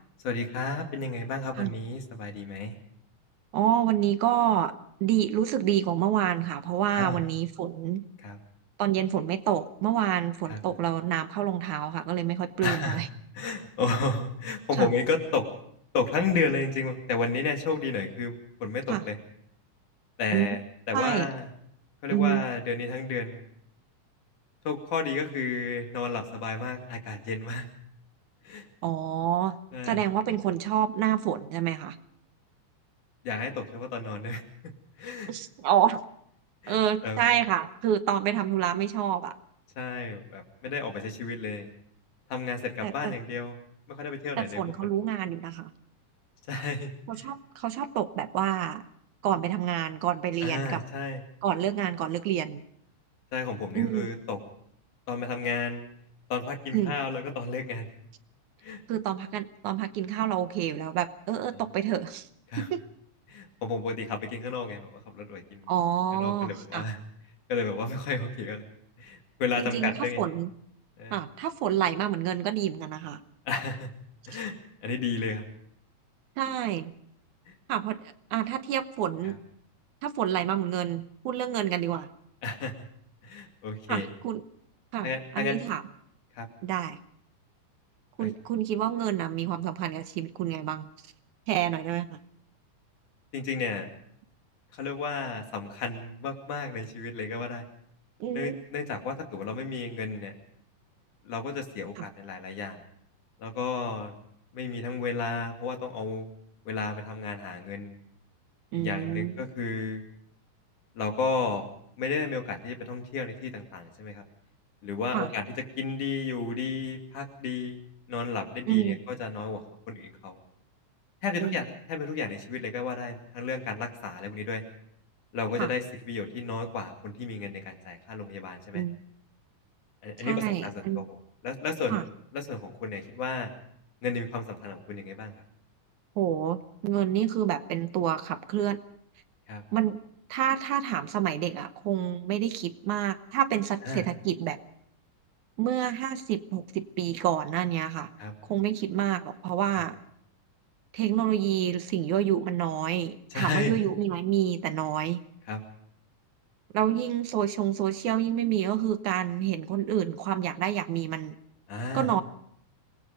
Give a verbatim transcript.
สวัสดีครับ เป็นยังไงบ้างครับวันค่ะนี้สบายดีไหมอ๋อวันนี้ก็ดีรู้สึกดีกว่าเมื่อวานค่ะเพราะว่าอาวันนี้ฝนครับตอนเย็นฝนไม่ตกเมื่อวานฝนตกครับ แล้วน้ำเข้ารองเท้าค่ะก็เลยไม่ค่อยปลื้มเท่าไร โอ้ของผมเองค่ะก็ตกตกทั้งเดือนเลยจริงๆแต่วันนี้เนี่ยโชคดีหน่อยคือฝนไม่ตกเลยค่ะแต่อืมใช่แต่ว่าเขาอือฮึเรียกว่าเดือนนี้ทั้งเดือนโชคข้อดีก็คือนอนหลับสบายมากอากาศเย็นมากอ๋อแสดงใช่ว่าเป็นคนชอบหน้าฝนใช่ไหมคะอยากให้ตกเฉพาะตอนนอนด้วย อ๋อเออ ครับใช่ค่ะคือตอนไปทำธุระไม่ชอบอะใช่แบบไม่ได้ออกไปใช้ชีวิตเลยทำงานเสร็จกลับบ้านแต่แต่อย่างเดียวไม่ค่อยได้ไปเที่ยวไหนแต่ฝนเขาเลยเพราะฝนตกรู้งานอยู่นะคะใช่ เขาชอบเขาชอบตกแบบว่าก่อนไปทำงานก่อนไปเรีอายนกับใช่ก่อนเลิกงานก่อนเลิกเรียนใช่ของผมอืมนี่ก็คือตกตอนมาทำงานตอนพักกินอืม ข้าวแล้วก็ตอนเลิกงานคือตอนพักกันตอนพักกินข้าวเราโอเคอยู่แล้วแบบเออๆตกไปเถอะ ครับของผมปกติขับไปกินข้างนอกไงแบบว่าขับรถออกไปกินอ๋อข้างนอกก็เลยแบบว่า ค่ะ ก็เลยแบบว่าไม่ค่อยโอเคเท่าไรเวลาจริงจำกัดด้วยไงๆถ้าฝนเออ ค่ะถ้าฝนไหลมาเหมือนเงินก็ดีเหมือนกันนะคะ อันนี้ดีเลยครับใช่ค่ะเพราะอ่าถ้าเทียบฝนครับถ้าฝนไหลมาเหมือนเงินพูดเรื่องเงินกันดีกว่าโอเคค่ะคุณค่ะถ้างั้นถ้างั้นอันนี้ถามครับได้คุณคุณโอเคคิดว่าเงินน่ะมีความสำคัญกับชีวิตคุณไงบ้างแชร์หน่อยได้ไหมคะจริงๆเนี่ยเขาเรียกว่าสำคัญมากๆในชีวิตเลยก็ว่าได้อือฮึเนื่องเนื่องจากว่าถ้าเกิดว่าเราไม่มีเงินเนี่ยเราก็จะเสียโอกาสในค่ะหลายๆอย่างแล้วก็ไม่มีทั้งเวลาเพราะว่าต้องเอาเวลาไปทำงานหาเงินอือีกอย่างหนึ่งก็มคือเราก็ไม่ได้มีโอกาสที่จะไปท่องเที่ยวในที่ต่างๆใช่ไหมครับหรือว่าโอกาสค่ะที่จะกินดีอยู่ดีพักดีนอนหลับได้อืมดีเนี่ยก็จะน้อยกว่าคนอื่นเขา แทบจะทุกอย่างแทบจะทุกอย่างในชีวิตเลยก็ว่าได้ทั้งเรื่องการรักษาอะไรพวกนี้ด้วยเราก็จะได้ค่ะสิทธิประโยชน์ที่น้อยกว่าคนที่มีเงินในการจ่ายค่าโรงพยาบาลใช่ไหมอืมอันอันใช่นี้ประสบการณ์ส่วอันนตัวผมแล้วแล้วส่วนค่ะ แล้วส่วนของคุณเนี่ยคิดว่าเงินเนี่ยมีความสำคัญกับคุณยังไงบ้างครับโอ้โฮเงินนี่คือแบบเป็นตัวขับเคลื่อนครับมันถ้าถ้าถามสมัยเด็กอะคงไม่ได้คิดมากถ้าเป็นสเศรษฐอากิจแบบเมื่อห้าสิบถึงหกสิบปีก่อนหน้าเนี้ยค่ะครับคงไม่คิดมากหรอกเพราะว่าครับเทคโนโลยีสิ่งยั่วยุมันน้อยใช่ถามว่ายั่วยุมีไหมมีแต่น้อยครับแล้วยิ่งโซชง Social ยิ่งไม่มีก็คือการเห็นคนอื่นความอยากได้อยากมีมันอาก็น้อย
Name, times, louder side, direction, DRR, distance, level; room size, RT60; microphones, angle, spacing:
voice 1, 0.2-2.8 6.9-7.2 8.2-8.4 10.5-10.6 12.6-13.0 13.3-15.5 15.9-19.2 20.2-20.6 20.9-21.5 22.0-23.4 24.7-27.7 28.4-28.7 29.7-30.0 33.2-34.4 35.0-35.3 36.6-37.2 39.8-41.7 42.3-43.6 43.9-44.9 46.5-47.3 50.4-51.2 53.3-54.4 55.1-55.9 56.3-57.9 58.6-58.8 61.5-61.7 62.5-62.7 63.3-65.7 66.1-67.0 67.5-68.6 69.0-70.2 71.0-71.2 73.5-73.9 74.3-74.6 74.8-75.4 77.5-77.6 79.2-79.4 82.4-82.7 83.2-84.1 85.0-85.6 86.3-86.5 88.2-88.3 93.3-93.9 94.7-97.6 98.3-100.4 101.2-102.8 103.4-104.1 104.5-106.3 106.7-108.0 108.7-110.1 111.0-111.7 112.0-114.2 114.8-115.5 115.8-117.8 118.1-119.6 119.9-120.4 121.2-124.6 125.3-128.8 130.0-131.2 131.4-132.0 132.3-133.5 134.0-135.3 139.5-139.6 143.8-144.1 148.2-148.3 153.3-153.8 155.5-155.6 161.7-162.1, left 4 dB, 70° left, 4 dB, 4.0 m, -32 dB
voice 2, 3.5-4.7 5.0-8.0 8.8-13.1 14.8-14.9 18.9-19.0 20.3-20.5 20.9-21.3 22.1-22.4 28.8-29.6 29.8-32.0 35.3-36.0 36.7-39.3 42.8-43.1 44.4-45.7 47.1-48.8 49.2-50.8 51.4-52.6 53.8-54.1 56.7-57.0 58.9-62.3 62.6-62.8 65.7-66.8 69.6-70.5 71.1-73.2 74.3-74.4 76.4-76.9 77.7-78.0 78.3-79.4 80.0-82.1 83.9-84.4 84.9-85.1 85.3-85.8 86.6-87.0 88.2-90.9 91.5-92.2 98.2-98.6 102.0-102.1 108.7-109.4 115.1-115.3 118.7-119.0 121.4-121.6 125.6-125.7 128.7-129.0 130.2-131.1 131.9-132.0 136.2-138.8 139.7-140.0 140.3-144.6 145.6-148.1 148.5-150.0 150.9-155.2 156.7-161.4 161.9-162.2, right 11 dB, 70° right, 11 dB, 2.3 m, -28 dB
26.0 x 21.0 x 5.2 m, 0.69 s
omnidirectional pair, 3.7 m